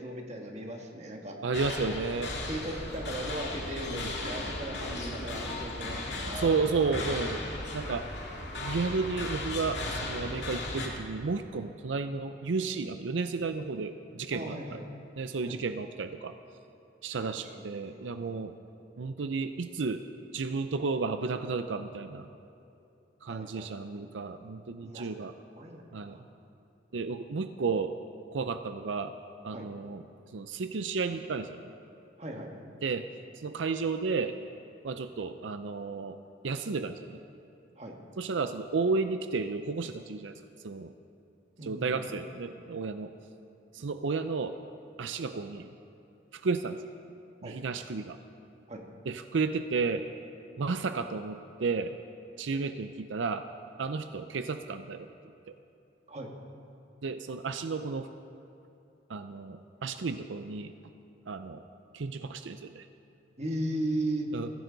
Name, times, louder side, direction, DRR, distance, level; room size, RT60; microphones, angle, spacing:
voice 1, 0.0-1.4 2.5-6.5 14.3-14.8 15.4-15.6 17.3-18.4 23.3-24.1 24.8-25.1 25.6-26.2 29.5-29.7 32.2-32.6 37.8-38.0 41.6-42.1 47.4-47.6 48.7-48.8 56.1-56.3 63.4-64.3, right 1 dB, 35° right, 2 dB, 1.6 m, -37 dB
voice 2, 1.4-2.4 3.9-4.1 6.4-7.4 7.7-8.1 8.6-14.6 15.2-16.3 17.0-18.5 19.0-20.0 20.3-22.3 23.2-25.3 25.9-26.2 26.9-27.9 28.3-29.1 29.4-30.0 30.3-31.7 32.8-33.0 33.4-34.3 34.8-36.2 36.4-37.2 38.2-40.3 40.6-40.9 41.6-43.1 43.7-44.5 45.0-45.7 46.3-46.8 47.4-48.2 49.1-50.0 50.6-52.0 52.4-53.4 53.8-55.1 55.5-55.6 57.0-58.1 59.1-60.7 61.3-61.6 61.9-62.9 64.3-64.5, right 4 dB, 85° right, 9 dB, 0.5 m, -32 dB
sound 1, 1.5-10.9, left 2 dB, 65° left, 2.4 m, -36 dB
21.0 x 15.0 x 4.0 m, 2.7 s
head